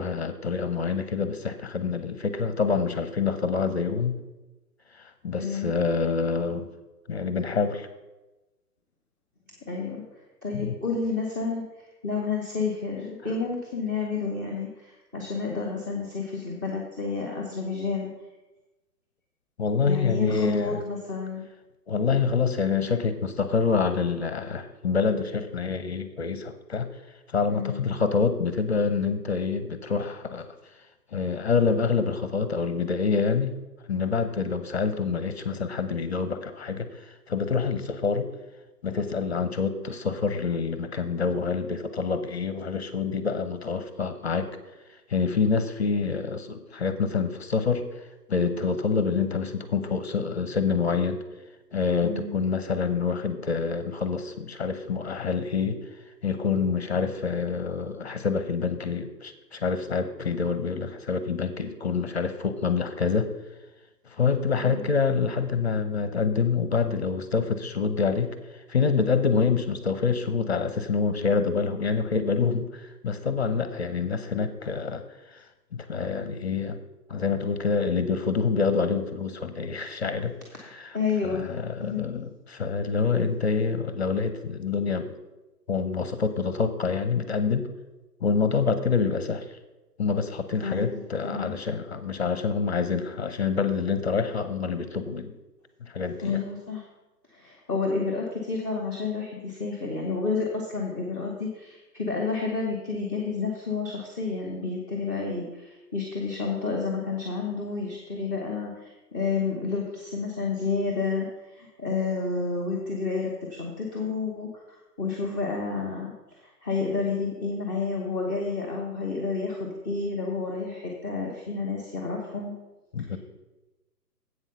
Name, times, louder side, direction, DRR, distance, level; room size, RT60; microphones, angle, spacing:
voice 1, 0.0-4.2 4.9-6.7 7.1-7.9 10.5-10.8 19.6-20.8 21.9-27.0 27.3-30.5 31.1-33.6 33.9-38.3 38.8-44.5 44.9-51.2 51.7-63.3 64.0-75.5 75.7-76.8 77.1-81.0 81.3-85.1 85.7-87.7 88.2-89.6 90.0-95.3 95.8-96.4 122.9-123.2, left 5 dB, 40° left, 11 dB, 0.6 m, -27 dB
voice 2, 5.4-5.7 9.6-10.0 10.4-18.1 19.8-21.5 27.5-27.8 52.0-52.3 64.6-64.9 80.9-81.5 81.8-82.2 90.6-91.5 96.2-96.8 97.3-122.6 123.1-123.2, left 4 dB, 10° right, 0 dB, 0.5 m, -30 dB
8.0 x 5.4 x 6.8 m, 1.1 s
figure-of-eight pair, 140°, 50 cm